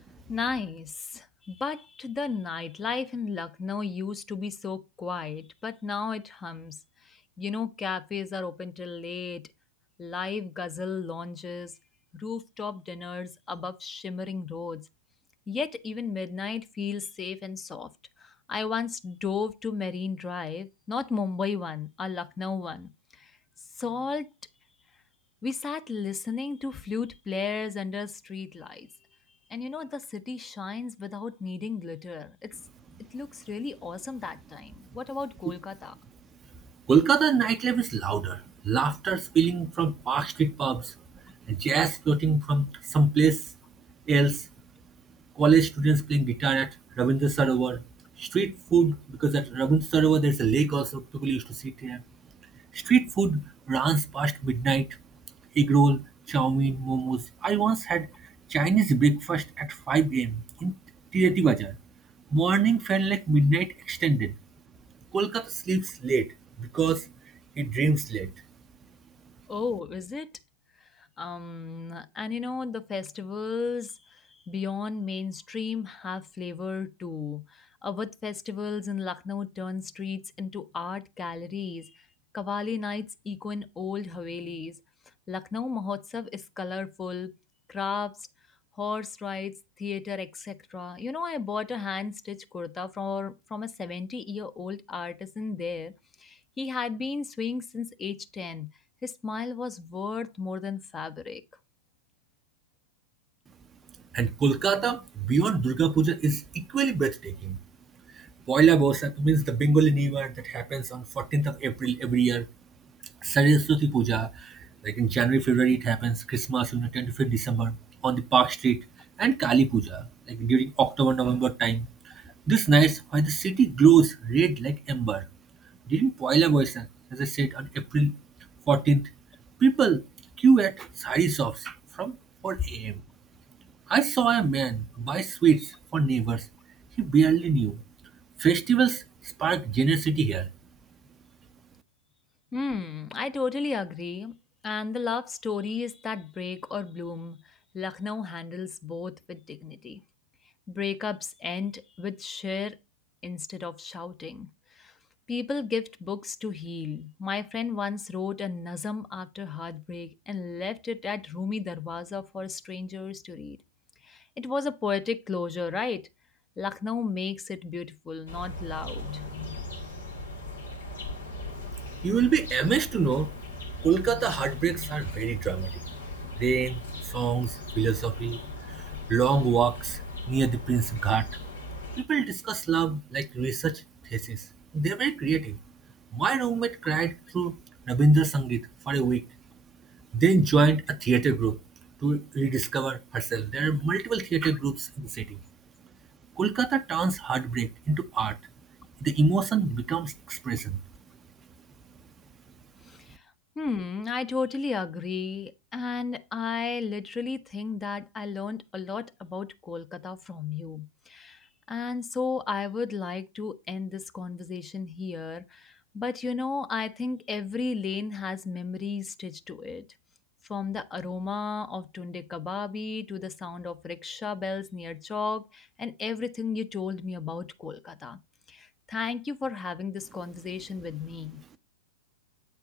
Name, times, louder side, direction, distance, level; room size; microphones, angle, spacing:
voice 1, 0.3-6.7 7.0-9.4 10.0-11.7 12.1-14.8 15.5-17.9 18.2-23.3 23.8-24.3 25.4-28.9 29.5-32.5 33.1-35.9 69.5-70.3 71.0-81.9 82.3-84.7 85.3-87.3 87.7-88.2 88.8-95.9 96.2-98.7 99.0-101.4 142.5-144.3 144.6-147.4 147.7-150.0 150.7-152.8 153.2-154.5 154.8-154.9 155.3-163.6 164.0-166.0 166.6-169.2 202.8-203.2 203.6-219.8 220.5-228.2 228.5-231.4, left 5 dB, 20° left, 0.8 m, -34 dB
voice 2, 36.9-40.9 41.5-43.4 44.1-44.5 45.4-47.8 48.2-52.0 52.7-54.9 55.5-58.1 58.5-60.7 61.1-61.8 62.3-64.3 65.1-66.3 66.6-67.1 67.6-68.3 104.1-107.6 108.1-112.5 113.2-117.8 118.0-118.8 119.2-125.3 125.9-128.1 128.7-129.1 129.6-130.0 130.4-132.2 132.4-133.0 133.9-136.5 137.0-137.8 138.4-140.5 172.0-173.3 173.8-175.7 176.4-178.4 178.7-181.3 182.0-184.5 184.7-185.6 186.1-187.5 187.9-189.2 190.1-191.6 192.0-195.4 196.4-198.4 199.0-200.8, right 5 dB, 20° right, 0.5 m, -25 dB
sound 1, 168.3-182.0, left 2 dB, 75° left, 2.3 m, -38 dB
8.1 x 4.6 x 3.9 m
figure-of-eight pair, 100°, 0 cm